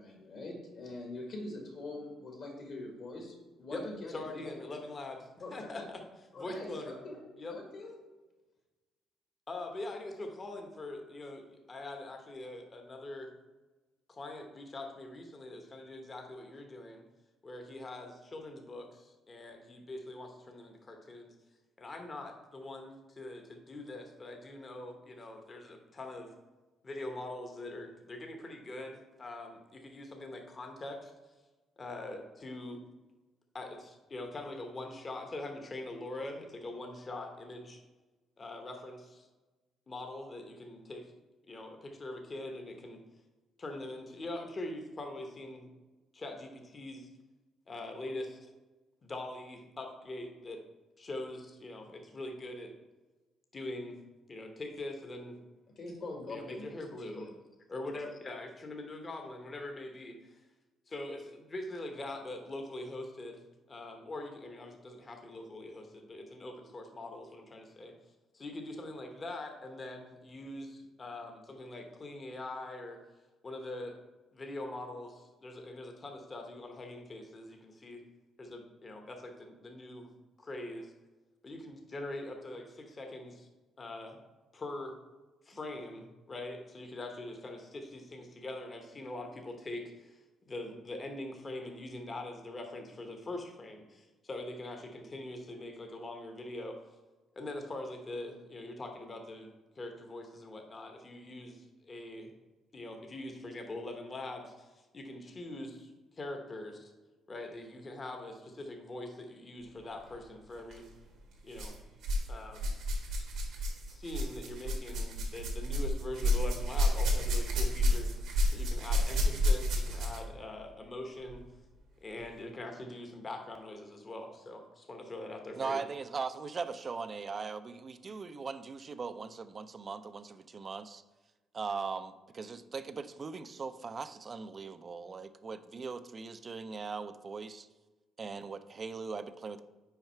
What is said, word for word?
Right? And your kid is at home, would like to hear your voice. Why yep, don't you? It's already in Living Loud. Voice nice. Cloner. Okay. Yep. Okay. Uh, but yeah, anyway, so calling for, you know, I had actually a, another client reach out to me recently that's going to do exactly what you're doing, where he has children's books and he basically wants to turn them into cartoons. And I'm not the one to, to do this, but I do know, you know, there's a ton of video models that are, they're getting pretty good. Um, you could use something like Context uh, to, uh, it's, you know, kind of like a one-shot, instead of having to train a LoRa, it's like a one-shot image uh, reference model that you can take, you know, a picture of a kid and it can turn them into, you know, I'm sure you've probably seen ChatGPT's uh, latest DALL-E upgrade that shows, you know, it's really good at doing, you know, take this and then, I think it's called you know, make their hair blue or whatever, yeah, turn them into a goblin, whatever it may be. So it's basically like that, but locally hosted, um, or you can, I mean, obviously it doesn't have to be locally hosted, but it's an open source model is what I'm trying to say. So you could do something like that and then use um, something like Kling A I or one of the video models. There's a, there's a ton of stuff. You go on Hugging Faces, you can see there's a, you know, that's like the, the new craze. But you can generate up to like six seconds uh, per frame, right? So you could actually just kind of stitch these things together. And I've seen a lot of people take the, the ending frame and using that as the reference for the first frame. So they can actually continuously make like a longer video. And then as far as like the, you know, you're talking about the character voices and whatnot, if you use a, you know, if you use, for example, Eleven Labs, you can choose characters, right? That you can have a specific voice that you use for that person for every, you know, um, scene that you're making. The, the newest version of Eleven Labs also has really cool features that you can add emphasis, you can add uh, emotion, and it can actually do some background noises as well. So just wanted to throw that out there. No, for I you. think it's awesome. We should have a show on A I. We we do one usually about once a once a month or once every two months, um, because it's like, but it's moving so fast. It's unbelievable. Like what V O three is doing now with voice, and what Hailu I've been playing with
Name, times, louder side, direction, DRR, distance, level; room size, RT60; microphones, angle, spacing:
voice 1, 0.0-4.5 5.4-5.9 6.3-7.2 7.5-7.9 55.7-57.3, left 2 dB, 60° left, 0 dB, 1.8 m, -43 dB
voice 2, 4.1-6.0 6.3-7.0 7.4-7.5 9.5-13.3 14.1-17.0 17.4-21.3 21.8-26.3 26.8-31.1 31.8-32.8 33.5-37.8 38.4-39.3 39.9-41.1 41.5-43.0 43.6-45.7 46.1-47.1 47.7-48.5 49.0-50.6 51.0-52.7 53.5-54.0 54.3-55.4 56.3-57.3 57.7-60.4 60.9-63.4 63.7-68.0 68.3-73.0 73.4-74.0 74.3-78.0 78.4-80.1 80.4-80.9 81.4-83.5 83.8-84.2 84.5-84.9 85.4-96.8 97.4-99.5 99.8-102.3 102.7-106.9 107.3-110.9 111.4-111.7 112.3-112.7 113.9-118.1 118.5-121.4 122.0-125.8, left 2 dB, 35° left, 4 dB, 1.0 m, -43 dB
sound 1, 110.6-110.8 111.5-112.3 112.5-120.3 121.3-121.4 122.2-122.3, left 1 dB, 80° right, 1.5 m, -30 dB
voice 3, 125.5-131.0 131.5-137.7 138.2-139.6, right 5 dB, 40° right, 12 dB, 0.4 m, -40 dB
5.7 x 4.7 x 4.4 m, 1.2 s
cardioid pair, 80°, 0 cm